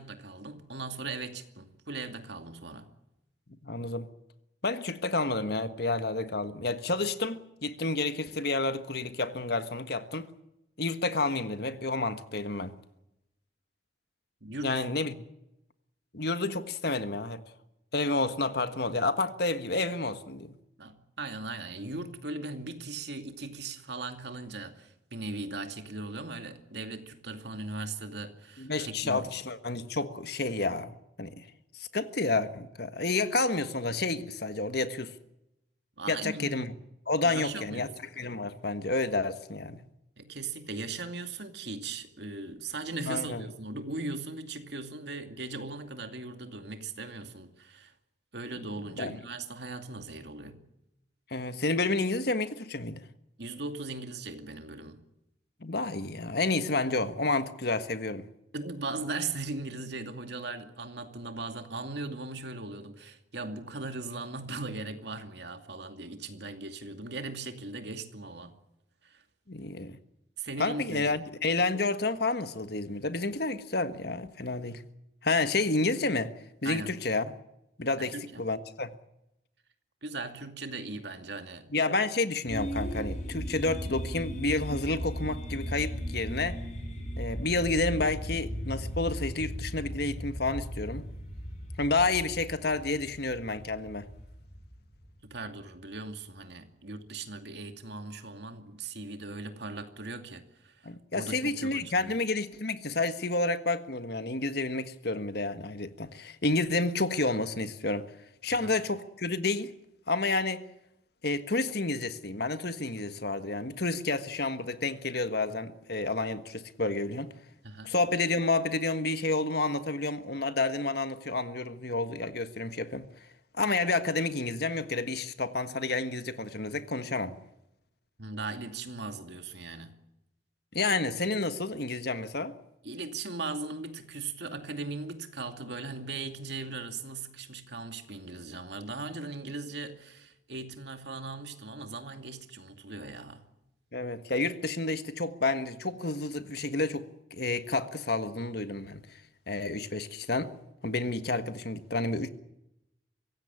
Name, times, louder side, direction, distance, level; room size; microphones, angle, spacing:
voice 1, 0.0-2.9 14.4-14.8 20.8-29.3 36.0-36.8 37.2-37.9 40.2-47.9 48.3-50.6 53.4-55.0 58.5-68.5 69.0-69.2 70.4-71.2 76.6-76.9 78.0-78.5 80.0-81.7 95.2-102.1 108.5-108.7 117.6-117.9 128.2-130.0 132.8-143.5, right 3 dB, 60° right, 2.5 m, -39 dB
voice 2, 3.6-4.1 4.6-10.3 10.8-12.7 14.6-15.2 16.1-17.4 17.9-20.5 28.6-30.9 31.2-31.5 31.7-35.1 36.1-36.7 37.1-37.9 38.2-39.8 43.1-43.5 49.0-49.2 51.3-53.0 55.6-58.3 69.5-70.0 70.6-74.8 75.2-76.3 76.6-77.3 77.8-78.9 81.7-86.6 87.2-91.0 91.8-94.1 100.8-108.1 108.4-109.7 110.1-110.6 111.2-117.3 117.8-123.1 123.5-127.4 130.7-132.5 143.9-149.0 149.5-150.5 150.8-152.3, left 3 dB, 55° left, 1.5 m, -30 dB
sound 1, 82.5-95.4, equal, 40° left, 5.6 m, -37 dB
24.0 x 16.5 x 10.0 m
head